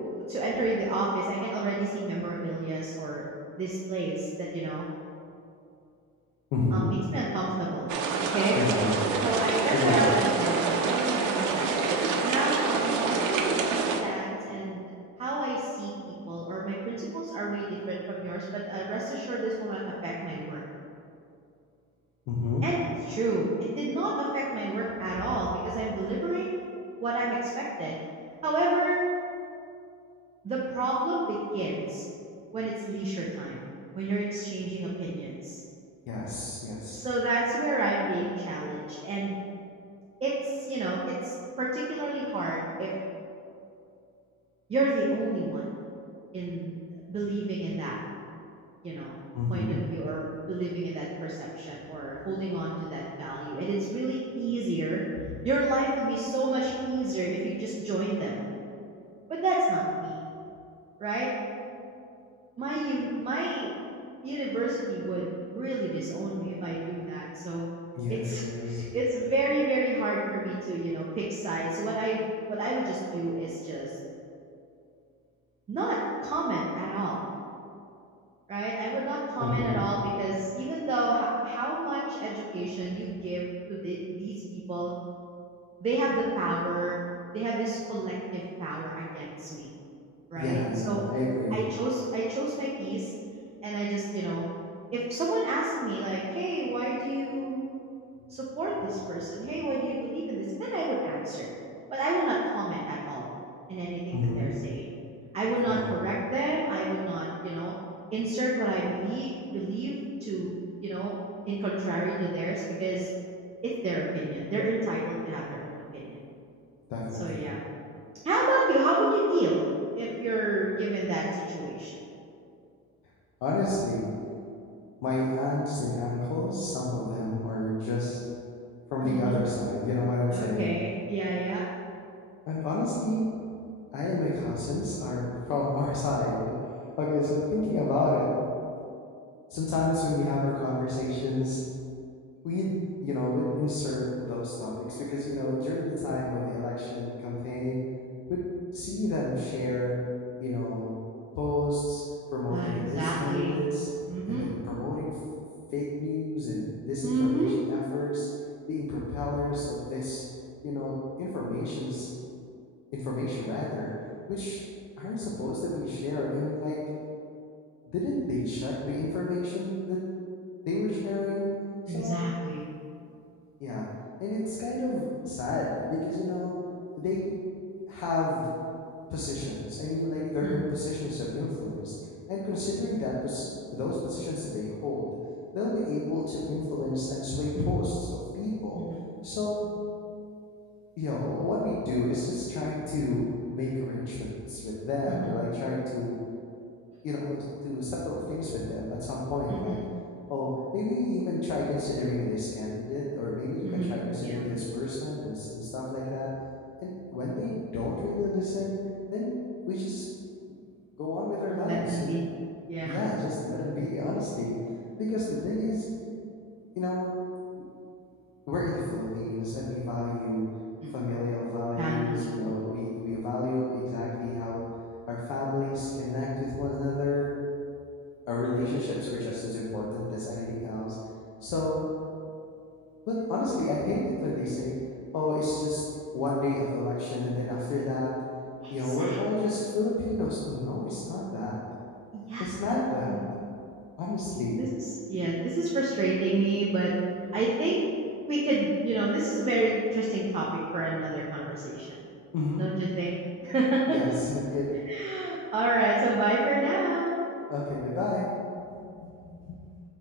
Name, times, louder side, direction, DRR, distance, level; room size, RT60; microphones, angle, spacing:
voice 1, 0.0-3.3 3.6-4.8 6.7-7.9 8.3-8.6 9.2-11.7 12.2-14.8 15.2-20.6 22.6-26.7 27.0-28.0 28.4-29.1 30.4-32.0 32.5-33.7 33.9-35.6 36.9-39.4 40.2-42.9 44.7-45.6 46.3-46.7 47.1-48.0 48.8-49.2 49.5-55.0 55.4-58.4 59.3-60.2 61.0-61.3 62.6-63.7 64.2-67.7 68.1-74.0 75.7-77.2 78.5-84.9 85.8-87.0 87.3-89.7 90.3-90.6 90.8-91.1 91.5-93.1 93.6-94.5 94.9-97.7 98.3-101.5 101.9-103.3 103.7-104.9 105.3-107.8 108.1-111.1 111.5-113.1 113.6-116.2 117.2-117.6 118.2-119.7 119.9-122.0 129.0-129.4 130.3-131.7 152.5-153.6 154.1-154.5 157.0-157.6 171.9-172.6 180.4-180.5 187.5-187.7 188.7-189.0 195.1-195.3 199.5-199.8 203.6-204.4 211.6-212.2 212.7-213.0 220.8-220.9 221.8-222.3 238.6-238.7 239.0-239.2 242.1-242.4 243.1-243.2 244.6-246.9 247.3-247.9 248.2-252.0 252.6-253.2 253.4-253.9 254.9-257.2, right 2 dB, 20° right, -4 dB, 0.6 m, -30 dB
voice 2, 6.5-6.9 8.6-9.1 9.7-10.0 22.3-22.7 36.1-37.0 49.3-49.8 55.2-55.3 67.9-68.9 79.4-79.9 82.9-83.0 90.4-91.6 104.1-104.5 105.7-106.0 116.9-117.5 123.4-124.1 125.0-128.2 128.9-130.7 132.5-133.2 133.9-138.3 139.5-141.6 142.4-142.7 143.0-147.8 148.3-150.0 150.4-150.9 151.3-152.0 152.3-153.9 154.3-155.2 155.7-158.3 158.7-160.2 160.6-162.1 162.9-163.9 164.3-164.6 165.0-166.8 167.9-170.0 170.6-171.5 171.9-172.1 173.6-173.9 174.2-176.6 177.0-177.3 177.9-178.5 179.1-182.0 182.3-185.2 185.5-188.8 189.2-189.7 191.0-196.1 197.0-199.8 200.3-206.3 206.8-208.8 209.1-209.3 209.7-210.0 210.5-210.6 211.0-212.2 212.8-214.7 215.0-215.9 216.7-217.1 217.6-217.7 218.5-220.5 220.9-224.6 225.1-227.3 228.3-231.0 231.4-231.8 233.1-234.7 235.1-235.8 236.1-238.1 238.7-241.6 242.4-243.2 244.0-244.6 245.1-245.2 252.3-252.7 253.9-254.7 257.5-258.3 258.7-259.6, left 2 dB, 85° left, -4 dB, 0.9 m, -30 dB
sound 1, 7.9-14.0, right 4 dB, 65° right, 0.7 m, -27 dB
6.0 x 4.3 x 4.5 m, 2.5 s
cardioid pair, 155°, 33 cm